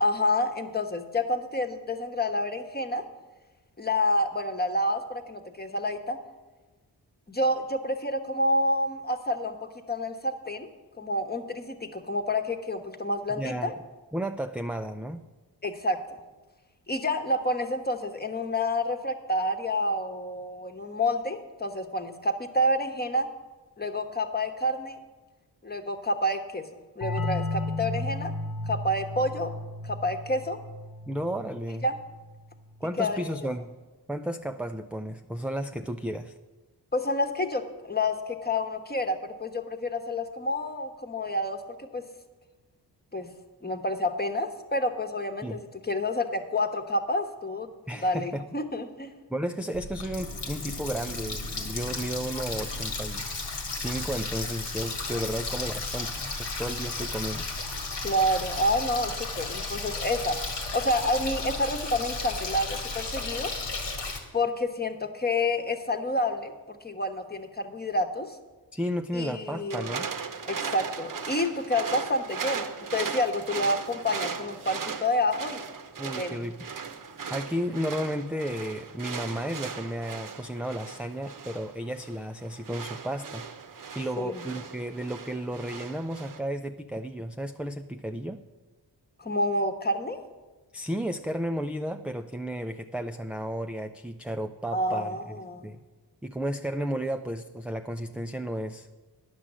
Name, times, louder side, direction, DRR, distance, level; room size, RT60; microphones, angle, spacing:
voice 1, 0.0-3.0 3.8-6.2 7.3-10.7 11.0-13.7 15.6-16.0 16.9-23.3 23.8-25.0 25.6-26.7 27.0-28.3 28.7-29.5 29.8-30.6 31.8-31.9 33.0-33.5 36.9-41.6 41.9-42.0 43.1-43.3 43.6-49.1 58.0-63.5 64.3-66.5 66.8-68.4 69.1-69.9 70.5-75.6 76.2-76.5 84.2-84.4 89.2-90.2 94.7-95.7, left 1 dB, 25° left, 6 dB, 1.1 m, -28 dB
voice 2, 13.4-13.8 14.1-15.2 31.1-31.9 32.8-33.7 34.1-36.3 45.4-45.6 47.9-48.4 49.3-53.3 53.8-57.5 68.7-70.1 76.0-76.7 77.3-83.4 83.7-88.4 90.7-95.8 96.2-98.9, right 1 dB, 5° right, 6 dB, 0.4 m, -33 dB
sound 1, 27.0-32.5, left 2 dB, 55° left, 1.1 m, -34 dB
Water tap faucet, 49.7-64.2, left 3 dB, 80° left, 1.8 m, -34 dB
sound 2, 69.7-86.4, right 6 dB, 50° right, 0.9 m, -38 dB
9.9 x 6.2 x 7.5 m, 1.2 s
cardioid pair, 50°, 42 cm